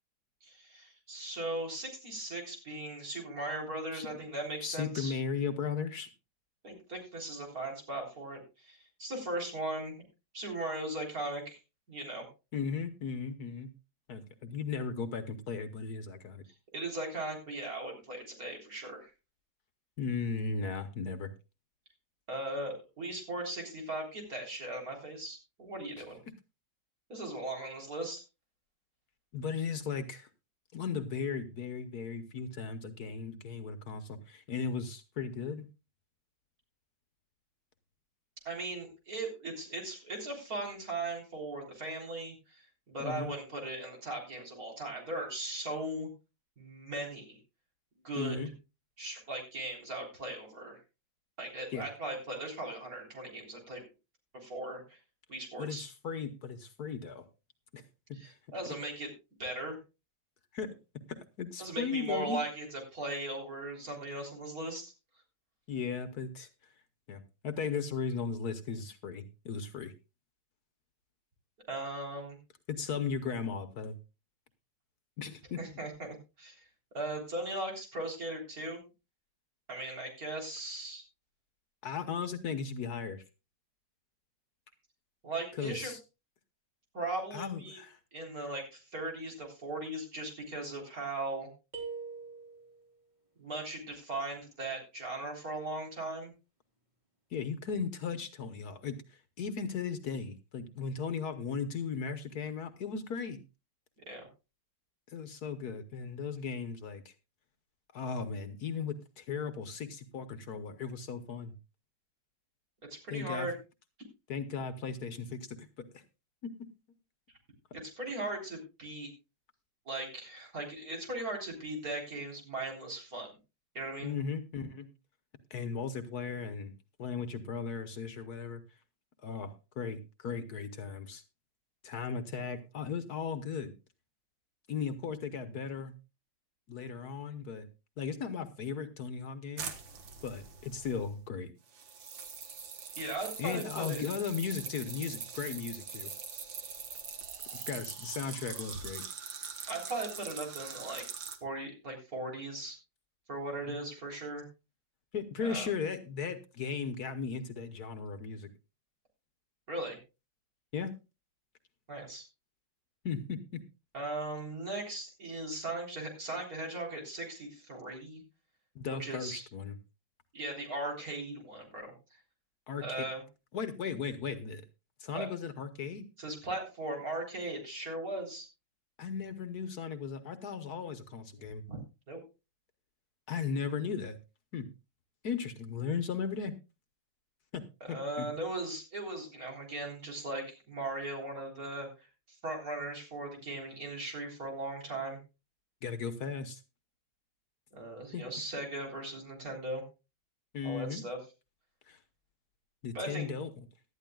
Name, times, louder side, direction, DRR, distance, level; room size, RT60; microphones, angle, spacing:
voice 1, 0.4-5.2 6.6-10.0 10.3-11.6 11.9-12.3 16.7-19.1 22.3-26.2 27.1-28.2 38.5-46.1 46.6-47.4 48.0-48.4 49.0-50.8 51.4-53.8 54.3-55.0 55.3-55.9 58.2-59.1 59.4-59.8 61.6-64.9 71.7-72.4 75.6-76.6 76.9-78.8 79.7-81.0 85.2-85.9 86.9-87.8 88.1-91.5 93.4-96.3 104.1-104.3 112.9-113.5 117.7-119.1 119.9-123.3 123.7-124.1 143.0-144.0 149.4-151.1 151.4-152.8 153.3-154.5 155.4-155.7 159.7-160.0 161.9-162.3 163.9-168.2 168.9-169.4 170.3-171.9 172.8-173.2 175.1-175.3 176.2-178.5 181.7-181.8 182.1-182.2 187.9-195.2 197.7-199.8 200.6-201.2 202.9-203.3, right 2 dB, 50° right, 1 dB, 4.2 m, -38 dB
voice 2, 4.6-6.1 12.5-13.7 14.1-16.4 20.0-21.3 29.3-30.3 30.7-35.7 43.0-43.3 48.2-48.5 51.7-51.9 55.6-57.2 57.7-57.8 58.1-58.4 60.5-60.8 61.1-62.4 65.7-66.5 67.1-69.9 72.7-73.9 75.2-75.6 81.8-83.2 85.5-86.0 87.3-88.0 97.3-103.4 105.1-107.1 107.9-111.5 113.1-113.5 114.3-116.0 116.4-116.7 124.0-124.9 125.5-126.7 127.0-128.6 129.2-131.2 131.8-133.7 134.7-135.9 136.7-137.7 138.0-139.7 140.2-141.5 143.4-146.1 147.5-149.0 153.7-153.8 155.1-158.5 160.7-160.9 163.0-163.6 168.7-169.8 172.7-173.1 173.5-174.6 175.0-176.0 179.0-181.6 183.3-184.2 184.5-184.7 185.2-186.5 187.5-188.3 195.8-196.6 198.1-198.2 200.5-201.0 201.9-202.0 202.8-203.5, left 6 dB, 60° left, 10 dB, 1.4 m, -36 dB
sound 1, 91.7-92.9, right 5 dB, 25° right, 3.5 m, -42 dB
Soda Water Bottle, 139.6-141.2 141.7-151.4, right 6 dB, 90° right, 2.2 m, -43 dB
18.0 x 12.0 x 2.3 m, 0.28 s
omnidirectional pair, 2.0 m